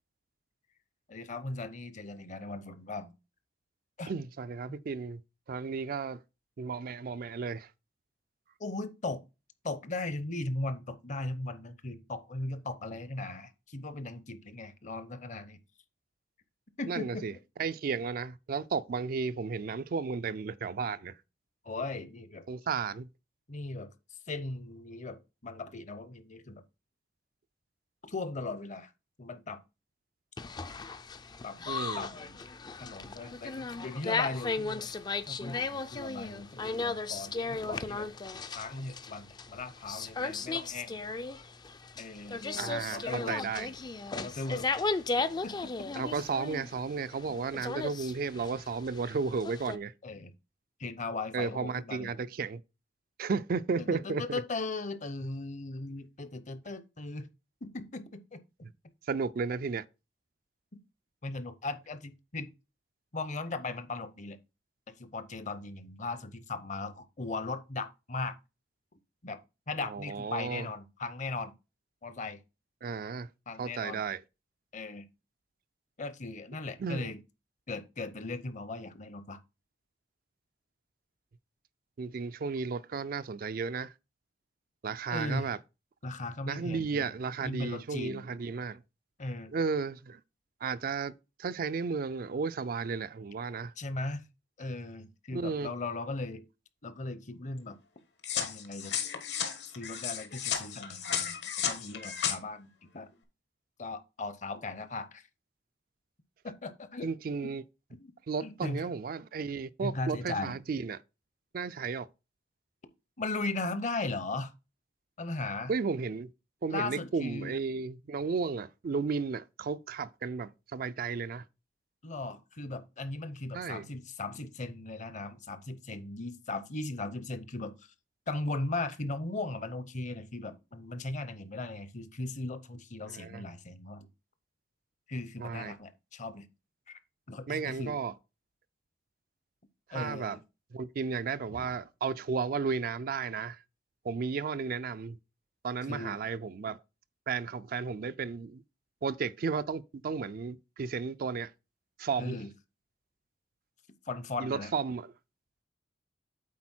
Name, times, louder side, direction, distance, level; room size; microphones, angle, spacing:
voice 1, 1.1-3.1 4.0-4.1 4.7-4.8 8.6-9.2 9.6-15.6 16.8-17.2 21.6-22.5 23.5-23.9 24.3-26.6 28.0-28.9 29.2-29.6 31.4-32.4 32.8-34.9 35.3-38.1 38.5-41.0 42.0-42.4 42.9-43.5 44.2-44.7 45.2-46.1 47.4-47.5 50.0-50.3 50.8-52.1 53.8-57.3 57.6-58.4 61.2-62.5 63.1-64.4 65.0-68.4 69.2-69.4 69.7-71.5 72.0-72.4 73.5-74.0 74.7-75.1 76.0-77.2 77.7-79.4 85.1-85.5 86.0-87.1 87.4-88.2 89.2-89.5 93.8-94.2 94.6-96.4 96.8-97.8 98.4-98.9 99.8-101.4 101.7-103.1 103.8-105.2 106.4-107.1 107.4-107.5 108.0-108.1 108.4-108.9 109.8-110.6 113.2-114.5 115.2-115.7 116.7-117.5 122.0-127.9 128.3-134.1 135.1-136.5 136.9-137.0 137.3-137.9 139.9-140.4 145.9-146.2 152.2-152.5 154.1-154.7, left 2 dB, 45° left, 0.7 m, -38 dB
voice 2, 4.1-5.2 5.5-6.2 6.6-7.7 16.9-17.3 17.6-21.2 22.5-23.1 31.7-32.1 42.6-43.7 45.9-49.9 51.3-52.6 53.2-54.4 59.1-59.8 69.8-70.7 72.8-73.3 73.6-74.2 76.8-77.1 82.0-83.9 84.8-85.6 86.5-88.8 89.5-90.2 90.6-91.1 91.4-93.7 95.3-95.7 107.0-107.6 108.3-111.0 111.5-112.1 115.7-116.3 116.6-121.4 123.5-123.9 133.1-133.4 135.4-135.7 137.5-138.1 139.9-140.4 140.7-143.6 144.0-145.2 145.6-146.8 147.3-148.6 149.0-151.5 152.0-152.4 154.4-155.1, right 5 dB, 55° right, 0.4 m, -33 dB
sound 1, 30.4-49.8, left 4 dB, 25° left, 0.4 m, -36 dB
sound 2, 98.2-102.4, left 8 dB, 70° left, 1.4 m, -34 dB
8.5 x 4.0 x 4.4 m
head